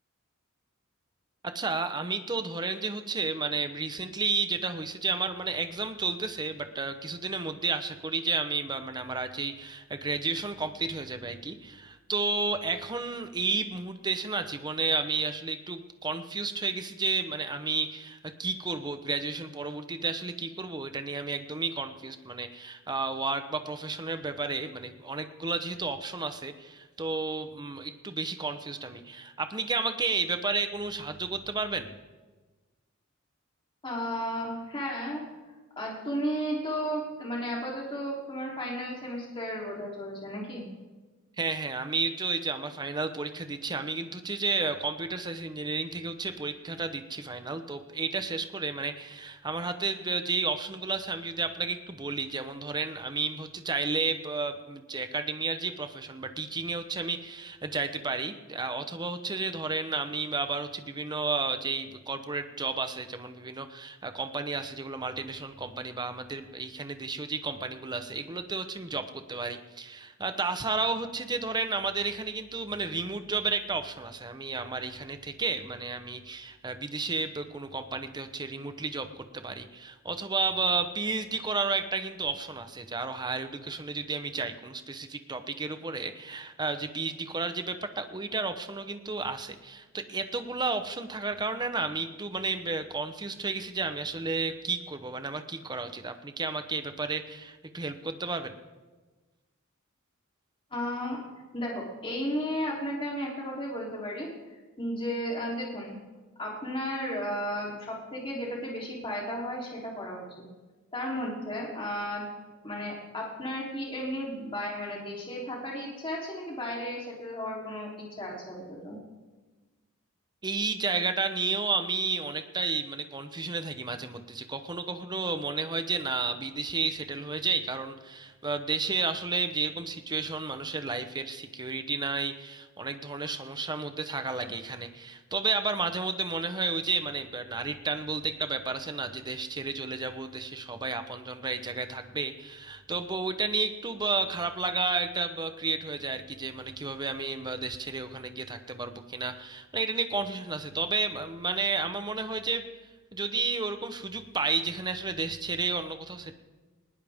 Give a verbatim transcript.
আচ্ছা, আমি তো ধরেন যে হচ্ছে মানে রিসেন্টলি যেটা হয়েছে যে আমার মানে এক্সাম চলতেছে, বাট কিছুদিনের মধ্যে আশা করি যে আমি বা মানে আমার আজ এই গ্র্যাজুয়েশন কমপ্লিট হয়ে যাবে আর কি। তো এখন এই মুহূর্তে এসে না জীবনে আমি আসলে একটু কনফিউজড হয়ে গেছি যে মানে আমি কি করব, গ্র্যাজুয়েশন পরবর্তীতে আসলে কি করব এটা নিয়ে আমি একদমই কনফিউজড। মানে ওয়ার্ক বা প্রফেশনের ব্যাপারে মানে অনেকগুলো যেহেতু অপশন আছে, তো উম, একটু বেশি কনফিউজড আমি। আপনি কি আমাকে এই ব্যাপারে কোনো সাহায্য করতে পারবেন? আহ হ্যাঁ। আর তুমি তো মানে আপাতত তোমার ফাইনাল সেমিস্টার বোধহয় চলছে নাকি? হ্যাঁ হ্যাঁ, আমি তো এই যে আমার ফাইনাল পরীক্ষা দিচ্ছি, আমি কিন্তু হচ্ছে যে কম্পিউটার সায়েন্স ইঞ্জিনিয়ারিং থেকে হচ্ছে পরীক্ষাটা দিচ্ছি ফাইনাল। তো এইটা শেষ করে মানে আমার হাতে যেই অপশনগুলো আছে আমি যদি আপনাকে একটু বলি, যেমন ধরেন আমি হচ্ছে চাইলে আহ, যে একাডেমিয়ার যে প্রফেশন বা টিচিংয়ে হচ্ছে আমি যাইতে পারি। আহ, অথবা হচ্ছে যে ধরেন আমি আবার হচ্ছে বিভিন্ন আহ, যেই কর্পোরেট জব আছে, যেমন বিভিন্ন কোম্পানি আছে যেগুলো মাল্টি ন্যাশনাল কোম্পানি বা আমাদের এইখানে দেশীয় যে কোম্পানিগুলো আছে এগুলোতে হচ্ছে আমি জব করতে পারি। আহ, তাছাড়াও হচ্ছে যে ধরেন আমাদের এখানে কিন্তু মানে রিমোট জবের একটা অপশন আছে, আমি আমার এখানে থেকে মানে আমি আহ, বিদেশে ব- কোনো কোম্পানিতে হচ্ছে রিমোটলি জব করতে পারি। অথবা পিএইচডি করারও একটা কিন্তু অপশন আছে, যে আরো হায়ার এডুকেশনে যদি আমি চাই কোনো স্পেসিফিক টপিকের উপরে আহ, যে পিএইচডি করার যে ব্যাপারটা ওইটার অপশনও কিন্তু আছে। তো এতগুলা অপশন থাকার কারণে না আমি একটু মানে কনফিউজড হয়ে গেছি যে আমি আসলে কি করব, মানে আমার কি করা উচিত। আপনি কি আমাকে এই ব্যাপারে একটু হেল্প করতে পারবেন? আহ দেখো, এই নিয়ে আপনাকে আমি একটা কথাই বলতে পারি যে আহ, দেখুন, আপনার সব থেকে যেটাতে বেশি ফায়দা হয় সেটা করা উচিত। তার মধ্যে আহ মানে আপনার কি এমনি বাই মানে দেশে থাকারই ইচ্ছা আছে নাকি বাইরে সেটেল হওয়ার কোনো ইচ্ছা আছে আপাতত? এই জায়গাটা নিয়েও আমি অনেকটাই মানে কনফিউশনে থাকি মাঝে মধ্যে, যে কখনো কখনো মনে হয় যে না বিদেশে সেটেল হয়ে যায়, কারণ আহ, দেশে আসলে যেরকম সিচুয়েশন মানুষের লাইফের সিকিউরিটি নাই, অনেক ধরনের সমস্যার মধ্যে থাকা লাগে এখানে। তবে আবার মাঝে মধ্যে মনে হয় ওই যে মানে আহ, নারীর টান বলতে একটা ব্যাপার আছে না, যে দেশ ছেড়ে চলে যাব, দেশে সবাই আপনজনরা এই জায়গায় থাকবে। তো ব- ওইটা নিয়ে একটু বা, খারাপ লাগা একটা ক্রিয়েট হয়ে যায় আর কি, যে মানে কিভাবে আমি বা, দেশ ছেড়ে ওখানে গিয়ে থাকতে পারবো কিনা। মানে এটা নিয়ে কনফিউশন আছে। তবে আহ, মানে আমার মনে হয় যে যদি ওরকম সুযোগ পাই যেখানে আসলে দেশ ছেড়ে অন্য কোথাও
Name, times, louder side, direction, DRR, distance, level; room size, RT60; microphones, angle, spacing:
voice 1, 1.5-32.0 41.4-79.1 79.3-98.6 120.4-152.6 153.1-156.3, right 4 dB, 20° right, 9 dB, 0.9 m, -32 dB
voice 2, 33.8-35.2 35.8-40.6 100.7-101.2 101.5-104.3 104.8-105.9 106.4-110.3 110.9-112.2 112.6-119.0, equal, 25° left, -3 dB, 3.4 m, -34 dB
19.5 x 18.5 x 3.6 m, 1.3 s
head